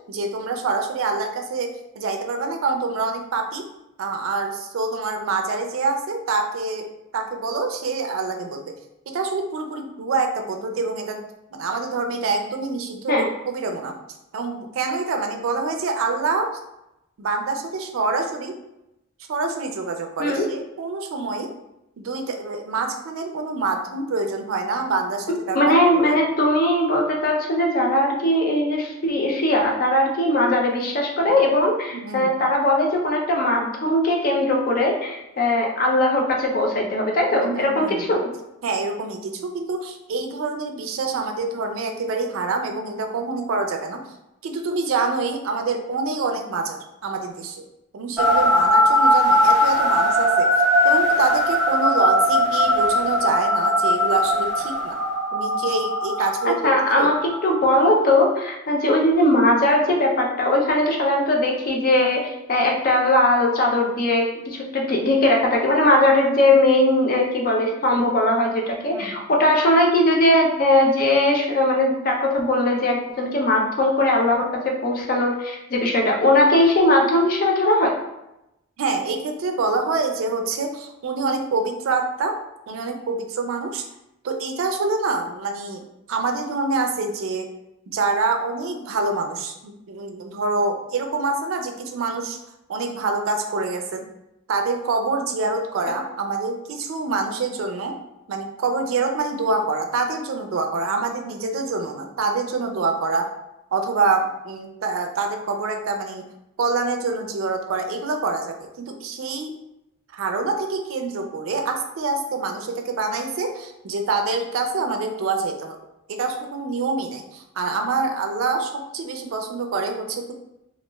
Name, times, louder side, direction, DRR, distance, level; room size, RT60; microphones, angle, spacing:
voice 1, 0.1-3.7 4.0-6.9 7.1-8.8 9.1-14.0 14.3-16.5 17.2-18.6 19.3-21.5 22.0-26.2 31.9-32.3 37.3-38.1 38.6-44.0 44.4-47.7 47.9-54.9 55.3-57.1 68.9-69.2 78.8-82.4 82.7-83.8 84.2-85.8 86.1-87.5 87.9-92.4 92.7-94.1 94.5-98.0 98.3-103.3 103.7-106.2 106.6-109.5 110.1-115.8 116.1-120.3, right 3 dB, 80° right, 4 dB, 0.4 m, -26 dB
voice 2, 25.5-38.2 56.6-57.2 57.4-77.9, left 1 dB, 45° left, 1 dB, 0.4 m, -19 dB
sound 1, 48.2-57.6, equal, 5° right, 0.7 m, -20 dB
3.0 x 2.3 x 2.2 m, 0.87 s
head